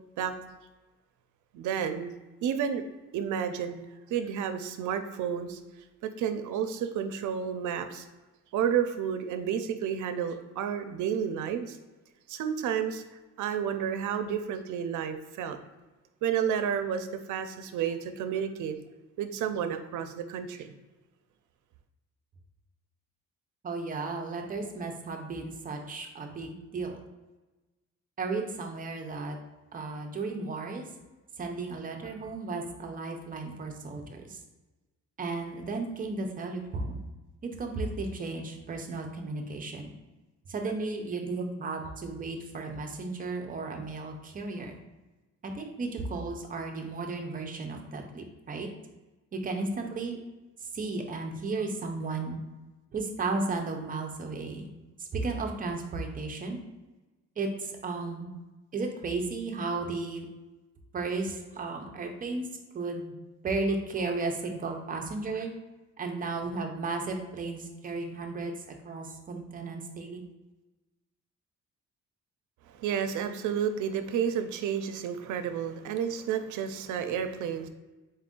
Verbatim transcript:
Back then, even imagine we'd have smartphones but can also control maps, order food, and basically handle our daily lives. Sometimes I wonder how differently life felt when a letter was the fastest way to communicate with someone across the country. Oh, yeah, letters must have been such a big deal. I read somewhere that uh, during wars, sending a letter home was a lifeline for soldiers. And then came the telephone. It completely changed personal communication. Suddenly, you didn't have to wait for a messenger or a mail carrier. I think video calls are the modern version of that leap, right? You can instantly see and hear someone who's thousands of miles away. Speaking of transportation, it's um is it crazy how the first um, airplanes could barely carry a single passenger, and now we have massive planes carrying hundreds across continents daily? Yes, absolutely. The pace of change is incredible, and it's not just uh, airplanes.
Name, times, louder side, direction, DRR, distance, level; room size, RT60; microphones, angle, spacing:
voice 1, 1.5-2.1 2.4-2.8 3.1-3.8 4.1-5.6 6.0-8.1 8.5-11.8 12.3-13.0 13.4-15.6 16.2-18.8 19.2-20.7 72.7-77.7, right 8 dB, 80° right, 8 dB, 0.5 m, -31 dB
voice 2, 23.6-27.0 28.2-29.4 29.7-30.9 31.4-34.4 35.2-37.0 37.4-39.9 40.5-44.8 45.4-48.7 49.3-50.2 50.7-52.4 52.9-54.7 55.0-56.6 57.4-58.3 58.7-60.3 60.9-62.5 62.7-63.1 63.4-65.5 66.0-68.5 68.8-70.2, right 3 dB, 30° right, 3 dB, 0.5 m, -34 dB
4.3 x 2.5 x 3.7 m, 1.1 s
cardioid pair, 160°, 30 cm